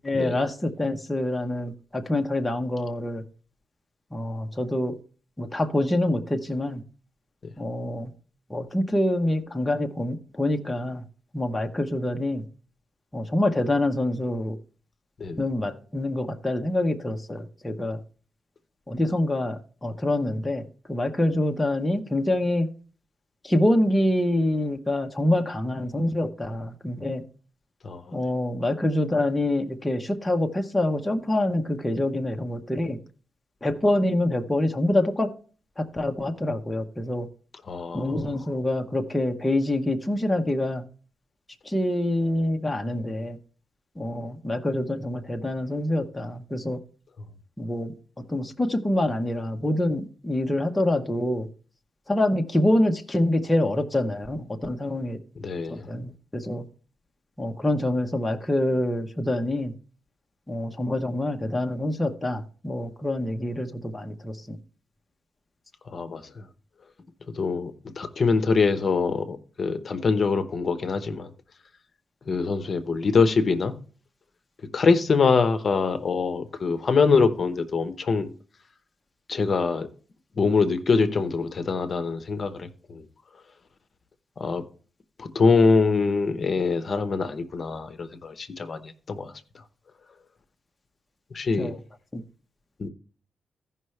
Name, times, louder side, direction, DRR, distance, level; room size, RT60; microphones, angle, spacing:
voice 1, 0.0-3.2 4.1-5.0 5.4-6.8 7.6-8.1 8.5-11.0 11.3-12.4 13.1-14.5 15.4-17.4 17.6-18.0 18.9-20.6 20.9-22.7 23.5-27.2 28.1-33.0 33.6-35.3 35.9-37.3 37.9-40.8 41.7-43.4 44.0-46.8 47.6-47.9 48.3-51.5 52.1-55.2 55.9-56.6 57.4-59.7 60.5-64.3 91.6-91.7, left 1 dB, 10° left, 3 dB, 0.8 m, -26 dB
voice 2, 27.8-28.2 37.7-38.5 55.4-55.9 65.9-66.4 67.3-71.3 72.3-73.7 74.7-78.3 79.3-79.9 80.4-83.0 84.4-84.6 85.2-89.3 91.3-91.7 92.8-92.9, left 4 dB, 40° left, 9 dB, 0.8 m, -24 dB
15.5 x 5.6 x 3.2 m, 0.40 s
wide cardioid pair, 140°, 0 cm